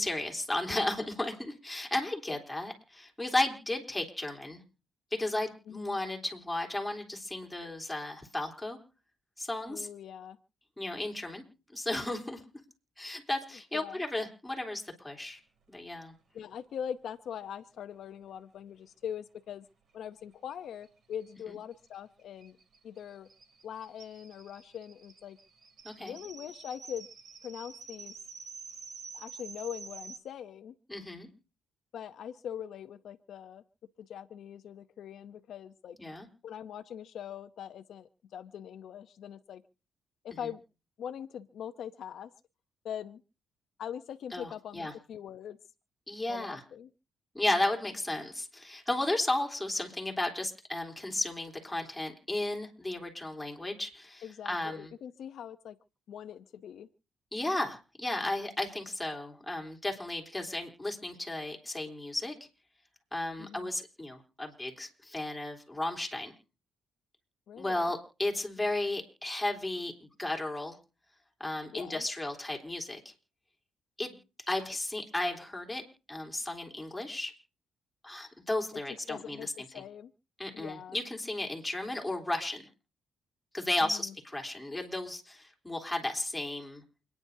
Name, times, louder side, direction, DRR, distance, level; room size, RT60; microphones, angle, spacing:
voice 1, 0.0-4.6 5.2-8.8 9.4-9.9 10.8-11.4 11.7-12.4 13.0-15.4 15.7-16.1 25.8-26.2 30.9-31.3 36.0-36.3 44.3-44.9 46.1-46.6 47.3-54.9 57.3-62.4 63.1-66.3 67.6-70.8 71.4-73.1 74.0-74.1 74.5-75.8 76.1-77.3 78.0-79.7 80.4-82.6 83.5-86.8, left 2 dB, 5° left, 0 dB, 3.6 m, -34 dB
voice 2, 5.7-6.0 9.7-10.4 13.7-14.0 16.3-19.7 19.9-22.6 22.8-23.3 23.6-25.4 26.0-27.1 27.4-28.1 29.1-30.7 31.9-33.6 34.1-36.0 36.4-39.6 40.2-40.6 41.0-42.3 42.8-43.2 43.8-45.6 46.3-46.9 54.2-55.8 56.1-56.9 63.4-63.7 67.5-67.9 71.7-72.0 79.1-80.1 80.5-81.0 83.8-84.1, left 9 dB, 70° left, 9 dB, 0.7 m, -42 dB
sound 1, 20.5-20.6 20.8-20.9 21.2-30.2, right 5 dB, 55° right, 2.8 m, -49 dB
29.0 x 10.0 x 2.7 m, 0.35 s
cardioid pair, 90°, 0 cm